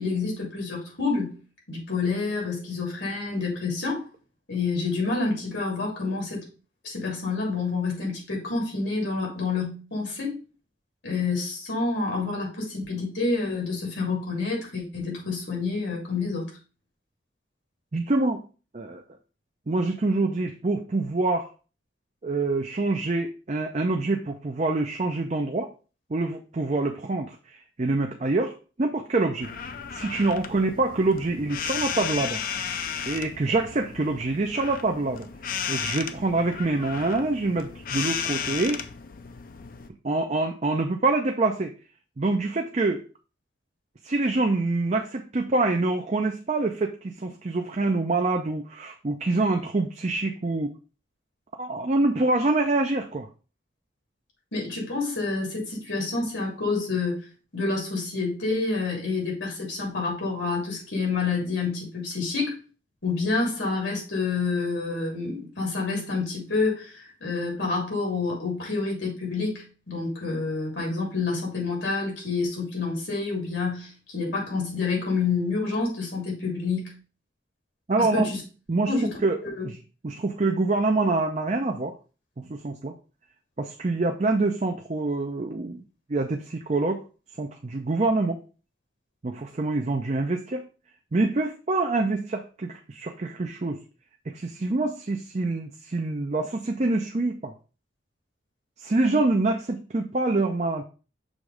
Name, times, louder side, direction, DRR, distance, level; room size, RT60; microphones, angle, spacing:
voice 1, 0.0-1.3 1.7-4.0 4.5-6.5 6.8-10.3 11.0-16.5 54.5-57.3 57.5-62.5 63.0-77.0 78.0-78.4 78.9-79.2 79.4-79.7, left 3 dB, 75° left, -2 dB, 3.0 m, -28 dB
voice 2, 17.9-18.4 18.7-19.0 19.7-21.5 22.2-25.7 26.1-32.4 33.0-35.3 35.7-38.8 40.0-41.7 42.2-43.1 44.0-50.7 51.6-53.3 77.9-78.3 78.7-78.9 79.2-79.4 79.6-79.8 80.0-81.9 82.4-82.9 83.6-85.8 86.1-87.0 87.4-88.4 89.2-90.7 91.1-93.8 94.3-97.5 98.8-100.8, right 2 dB, 35° right, 3 dB, 0.5 m, -26 dB
sound 1, 29.4-39.9, left 7 dB, 45° left, 0.5 m, -34 dB
6.4 x 3.1 x 4.8 m, 0.35 s
head